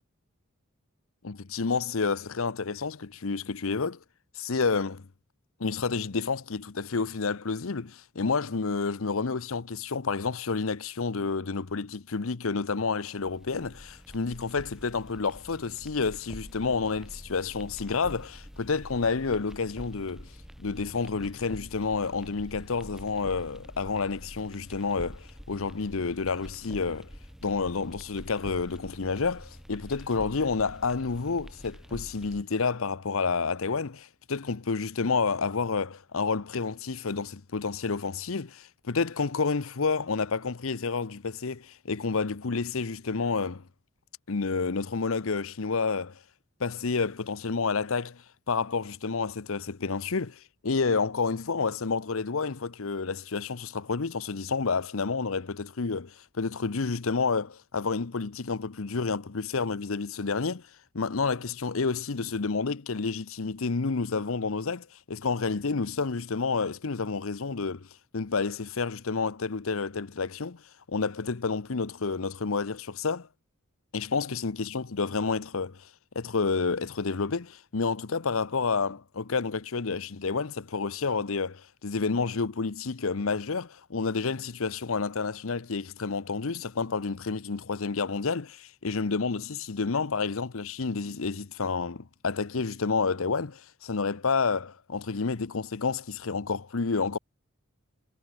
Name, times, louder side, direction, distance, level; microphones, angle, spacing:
voice 1, 1.2-4.0 4.4-5.1 5.6-20.3 20.6-27.1 27.4-43.6 44.3-46.2 46.6-48.2 48.5-60.6 60.9-67.9 68.1-70.6 70.9-73.3 73.9-75.8 76.1-97.2, left 4 dB, 70° left, 0.8 m, -29 dB
sound 1, 13.2-32.4, equal, ahead, 3.4 m, -46 dB
head